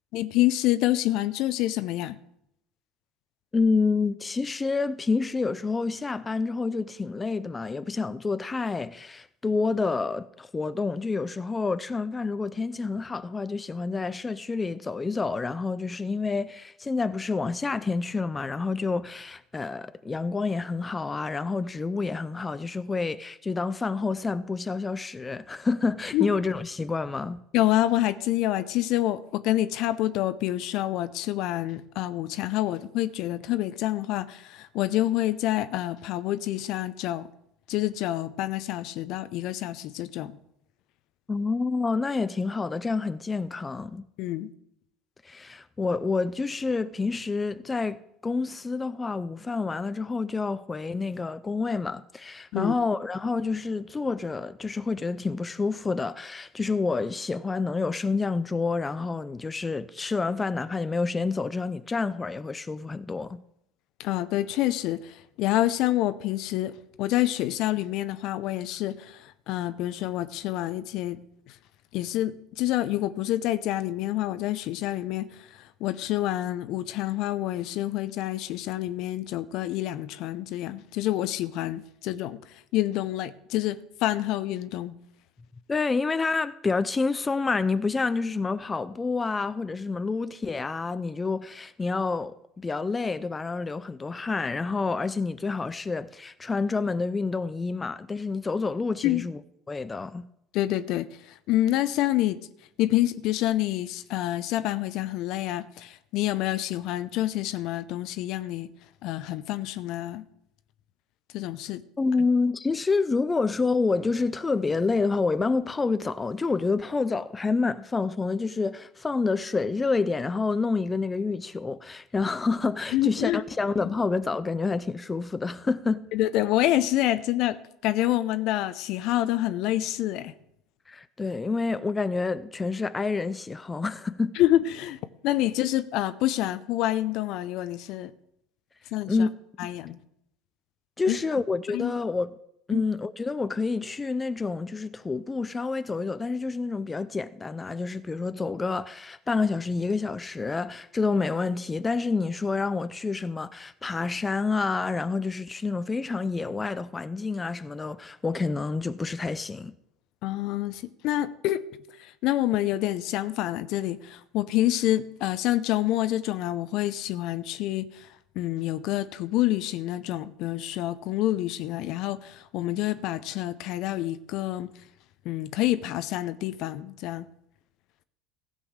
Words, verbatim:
你平时都喜欢做些什么呀？嗯，其实平时有时候下班之后就挺累的嘛，也不想做太多的活动。就有时候吃完饭，如果天气很好的话，就喜欢在社区里走一走。然后就是因为现在不是往夏天去了嘛，然后就，呃，阳光也很好啊，然后植物也很好，就是会就当饭后散步消消食。你有这种习惯吗？有啊，我还真有啊。其实我我跟你差不多，比如说我吃完呃午餐后，我会觉得特别胀的话，我就会在呃跑步机上走，就是走半个小时到一个小时这种。哦，那也挺好的，这样很健康。嗯。我我就是平时在公司的话，午饭完了之后就要回那个工位嘛，然嗯。后然后就是坐着，就是会觉得挺不舒服的。就是我喜欢能有升降桌，然后你就是吃完饭，哪怕你没有时间走，至少你站会儿也会舒服很多。啊，对，确实。然后像我平时我在学校里面的话，我也是，呃，比如说我吃完一些，也是，就是如果不是在家里面的话，我在学校里面，我吃完午餐的话，我也是会在学校里面走个一两圈，这样，就是我喜欢这种运动类，就是饭后运动。对，因为它比较轻松嘛，你不像就是什么跑步啊，或者是什么撸铁啊，你就你要比较累，对吧？然后流很多汗，然后而且你最好是穿专门的运动衣嘛。但是你走走路其实是无所谓的。对对对。嗯，那像你，你平时比如说你呃下班回家很累啊，你有没有喜欢做些什么东西让你呃很放松啊？这种事。嗯，其实如果说我就是特别累的话，我一般会泡个澡。就我觉得泡澡还蛮放松的，就是放的水热一点，然后弄一个那个浴球，然后就香香的泡个澡，感觉还挺舒服的。对对对，我也是诶，真的感觉我们的喜好都很类似诶。对，因为我感觉全是 i 人喜好。那你就是呃不喜欢户外运动啊？如果你是像你说 嗯，I 人，你喜就是我觉欢运动？得我，嗯，我觉得我可以去那种就是徒步稍微走一走，但是就是那种比较简单的啊，就是比如说走个半个小时、一个小时，这都没问题。但是你说让我去什么爬山啊，然后就是去那种非常野外的环境啊什么的，我可能就不是太行。哦，行，那那我们有点相反了。这里我平时呃像周末这种啊，我会喜欢去嗯有个徒步旅行那种，比如说公路旅行啊，然后我们就会把车开到一个嗯可以爬山的地方，这样。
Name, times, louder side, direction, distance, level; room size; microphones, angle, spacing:
voice 1, 0.1-2.2 26.1-26.3 27.5-37.3 37.7-40.3 44.2-44.5 52.5-52.7 64.0-71.2 71.9-75.3 75.8-82.4 82.7-84.9 99.0-99.2 100.5-101.1 101.5-102.4 102.8-108.7 109.0-110.2 111.3-111.8 122.9-123.4 126.1-130.3 134.4-138.1 138.9-139.2 139.6-140.0 141.1-141.2 141.7-141.9 142.7-142.8 160.2-161.6 162.0-168.1 168.4-174.7 175.2-177.3, left 14 dB, 60° left, 0.6 m, -27 dB
voice 2, 3.5-27.4 41.3-44.1 45.2-63.4 85.7-99.4 99.7-100.3 112.0-126.1 130.9-134.3 139.1-139.3 141.0-142.3 142.7-159.7, left 4 dB, 20° left, 0.5 m, -28 dB
15.5 x 5.4 x 6.4 m
hypercardioid pair, 70°, 0 cm